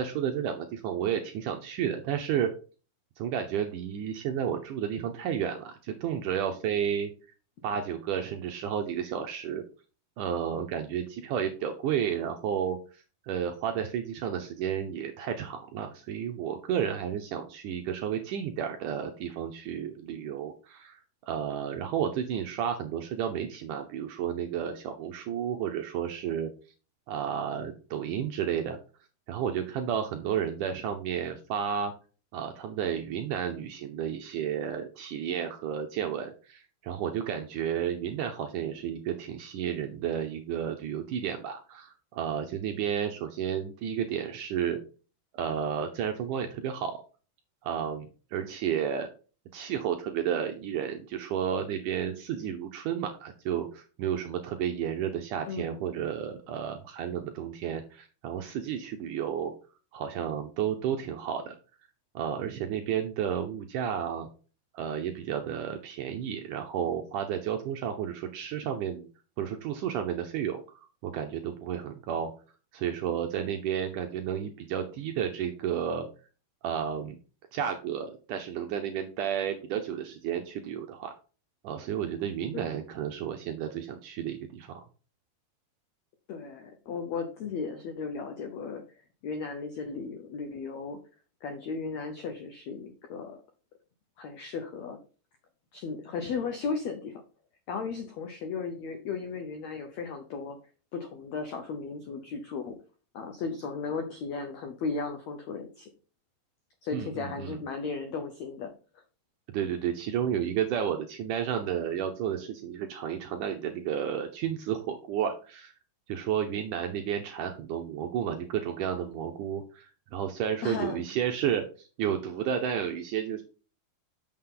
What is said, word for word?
说的这两个地方我也挺想去的，但是总感觉离现在我住的地方太远了，就动辄要飞八九个甚至十好几个小时，呃，感觉机票也比较贵，然后呃花在飞机上的时间也太长了，所以我个人还是想去一个稍微近一点儿的地方去旅游。呃，然后我最近刷很多社交媒体嘛，比如说那个小红书，或者说是啊、抖音之类的。然后我就看到很多人在上面发啊、他们在云南旅行的一些体验和见闻，然后我就感觉云南好像也是一个挺吸引人的一个旅游地点吧。呃，就那边首先第一个点是，呃，自然风光也特别好，嗯，而且气候特别的宜人，就说那边四季如春嘛，就没有什么特别炎热的夏天或嗯。者呃寒冷的冬天，然后四季去旅游好像都都挺好的。呃，而且那边的物价呃也比较的便宜，然后花在交通上或者说吃上面或者说住宿上面的费用，我感觉都不会很高，所以说在那边感觉能以比较低的这个呃价格，但是能在那边待比较久的时间去旅游的话，啊、所以我觉得云南可能是我现在最想去的一个地方。对，我我自己也是就了解过云南的一些旅游旅游，感觉云南确实是一个很适合是很适合休息的地方。然后与此同时又又又因为云南有非常多不同的少数民族居住啊，所以总是能够体验很不一样的风土人情，所以听起来还是嗯嗯嗯。蛮令人动心的。对对对，其中有一个在我的清单上的要做的事情，就是尝一尝那里的那个菌子火锅啊。就说云南那边产很多蘑菇嘛，就各种各样的蘑菇。然后虽然说有一些是有毒的，但有一些就是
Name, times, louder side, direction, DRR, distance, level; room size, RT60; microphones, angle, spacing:
voice 1, 0.0-2.5 3.2-7.1 7.6-9.6 10.2-26.5 27.1-28.8 29.3-31.9 32.3-44.8 45.3-47.0 47.6-48.1 48.3-49.1 49.5-59.5 59.9-61.5 62.2-64.3 64.7-69.1 69.4-72.3 72.7-76.1 76.6-77.2 77.5-81.1 81.6-84.7 106.9-107.6 109.5-115.7 116.1-121.6 122.0-123.4, right 9 dB, 75° right, 5 dB, 1.9 m, -32 dB
voice 2, 55.4-55.8 82.5-82.7 86.3-88.8 89.2-91.0 91.4-93.4 94.2-95.0 95.7-97.2 97.7-100.6 100.9-102.8 103.1-105.9 106.8-108.7 120.6-121.1, left 5 dB, 80° left, 5 dB, 1.5 m, -35 dB
7.3 x 6.5 x 3.8 m, 0.36 s
omnidirectional pair, 4.4 m